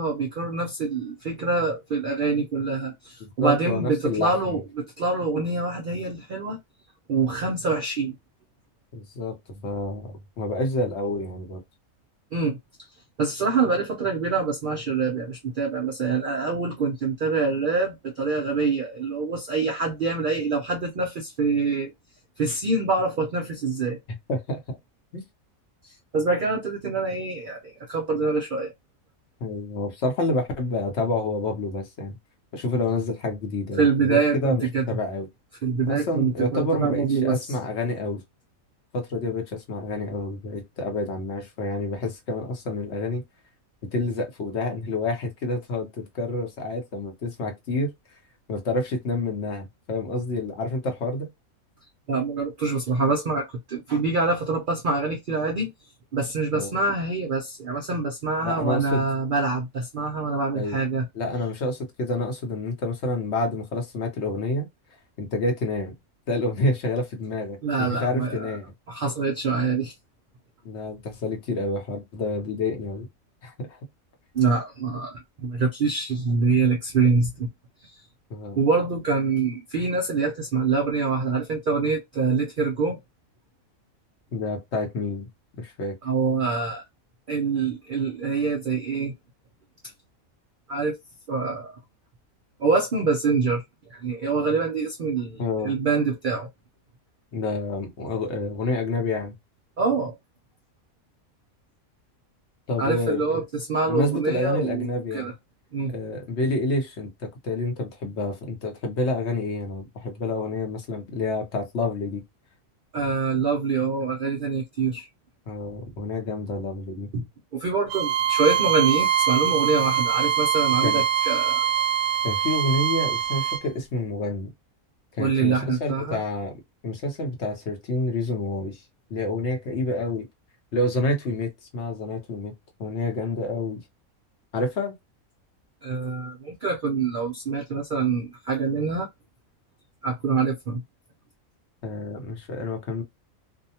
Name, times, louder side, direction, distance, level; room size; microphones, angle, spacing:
voice 1, 0.0-6.6 7.1-8.2 12.3-12.6 13.2-21.9 22.4-24.0 25.8-28.7 33.8-34.8 35.6-37.4 52.1-55.7 56.1-61.0 67.6-68.3 68.9-69.9 74.3-77.5 77.8-77.9 78.6-83.0 86.0-86.8 87.3-89.1 90.7-91.0 91.3-91.7 92.6-93.6 93.9-96.5 99.8-100.1 102.8-103.4 103.7-105.3 105.7-105.9 112.9-115.1 117.1-117.2 117.5-121.7 125.2-126.2 135.8-139.1 140.0-140.8, right 4 dB, 55° right, 0.5 m, -25 dB
voice 2, 3.2-4.6 8.9-11.6 24.3-24.8 25.1-25.2 29.4-32.2 32.5-35.3 35.9-38.2 38.9-43.2 43.9-47.9 48.5-51.3 56.5-56.8 58.4-59.0 60.5-60.8 61.1-64.7 65.2-65.9 66.3-68.7 70.6-73.1 73.4-73.8 78.3-78.6 84.3-85.3 85.6-86.0 95.4-95.8 97.3-99.3 102.7-103.4 103.9-105.3 105.9-112.2 115.5-117.1 120.8-121.0 122.2-124.5 125.1-126.5 126.8-128.8 129.1-130.3 130.7-132.5 132.8-133.8 134.5-135.0 141.8-143.0, left 2 dB, 55° left, 1.0 m, -28 dB
Bowed string instrument, 117.9-123.6, right 9 dB, 75° right, 0.9 m, -23 dB
2.7 x 2.1 x 2.8 m
omnidirectional pair, 1.4 m